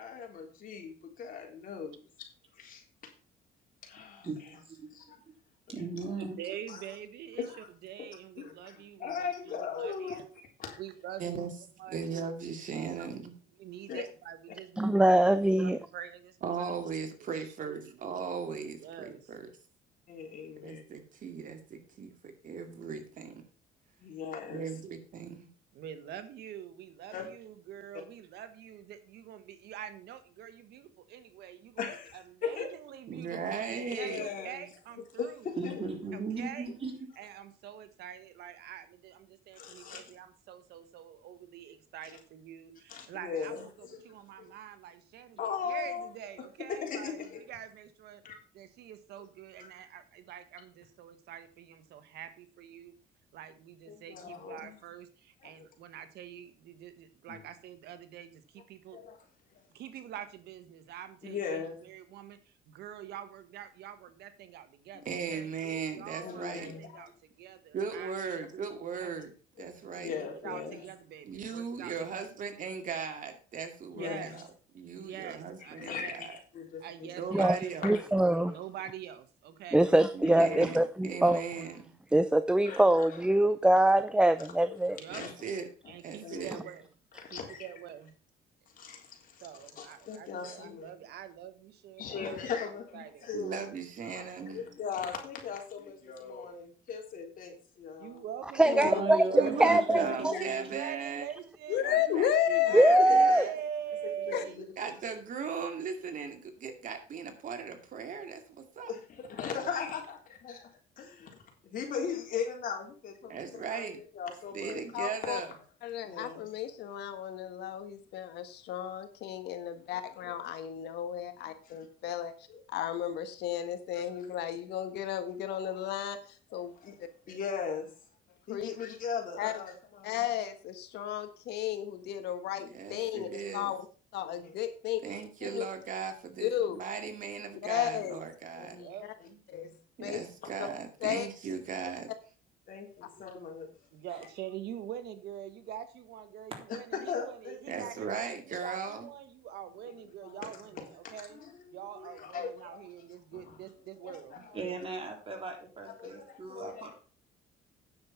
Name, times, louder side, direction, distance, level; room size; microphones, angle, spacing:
voice 1, 0.0-2.3 2.5-3.1 3.8-4.5 4.9-5.2 6.7-6.8 7.4-7.7 8.0-8.1 8.4-10.2 10.6-10.8 13.9-14.0 20.1-20.8 24.0-24.6 27.1-27.3 27.9-28.0 31.8-32.7 33.9-34.7 35.2-35.9 39.5-40.1 42.0-42.2 42.9-44.5 45.4-46.1 46.4-47.4 48.2-48.4 49.6-49.7 53.9-54.8 55.4-55.5 57.3-57.4 58.9-59.2 59.5-59.6 61.2-61.8 64.9-65.1 65.6-65.8 66.2-67.1 69.6-70.8 73.9-74.4 75.6-77.4 77.8-78.0 78.4-78.5 80.3-80.6 82.6-83.2 84.7-85.3 85.8-85.9 86.2-86.6 87.1-87.7 88.8-90.9 92.0-93.7 94.0-98.2 102.7-103.5 104.3-105.0 108.8-114.9 115.4-115.5 116.0-116.4 120.2-120.4 121.4-121.8 122.5-122.6 125.5-125.6 126.5-127.0 127.3-127.9 128.5-130.3 134.2-134.5 138.6-138.9 139.2-139.7 142.7-143.7 146.7-147.9 150.2-153.6 153.9-154.6 155.9-156.9, left 6 dB, 55° left, 3.8 m, -40 dB
voice 2, 5.7-6.4 35.6-36.9 98.8-100.7 154.5-156.9, right 4 dB, 35° right, 3.8 m, -36 dB
voice 3, 6.4-10.3 10.8-11.4 11.8-12.0 12.8-13.2 13.6-16.7 17.6-18.0 18.8-19.4 25.7-31.8 32.1-35.5 36.1-36.7 37.2-45.4 45.6-48.2 48.5-52.9 53.3-59.0 59.7-65.5 65.9-68.5 68.9-69.1 69.8-72.3 73.9-74.3 74.9-76.1 76.8-78.0 78.4-79.9 80.3-80.5 84.9-85.2 85.9-86.9 87.3-88.1 89.4-92.7 92.9-93.3 98.0-104.7 138.8-139.4 143.9-151.4 151.7-154.5, right 10 dB, 75° right, 1.3 m, -45 dB
voice 4, 11.2-11.5 11.9-13.3 16.4-19.5 20.6-23.4 24.5-25.5 33.1-34.3 65.1-66.7 67.7-70.2 71.3-74.4 74.7-76.2 77.1-77.9 80.1-81.8 85.1-85.7 86.0-86.6 93.3-94.7 99.3-101.3 101.8-103.5 104.8-108.9 113.3-114.0 114.5-115.5 132.5-133.7 135.0-138.8 140.0-142.1 147.7-149.1, right 6 dB, 50° right, 2.4 m, -38 dB
voice 5, 14.8-15.8 77.3-77.6 77.8-78.6 79.7-81.4 82.1-85.0 98.6-99.2 99.6-100.3 102.7-103.4, right 1 dB, 5° right, 0.5 m, -23 dB
voice 6, 98.6-99.0 100.3-100.4 101.7-103.0 104.3-104.4 114.9-115.4 115.8-122.3 122.7-126.7 127.0-127.1 128.5-128.7 129.4-129.5 130.0-133.8 134.1-135.0 135.4-135.7 136.4-136.8 137.6-138.2 139.5-139.7 140.0-140.2 140.6-140.7 141.0-141.3, left 11 dB, 75° left, 1.6 m, -33 dB
9.6 x 7.2 x 5.8 m
cardioid pair, 110°, 17 cm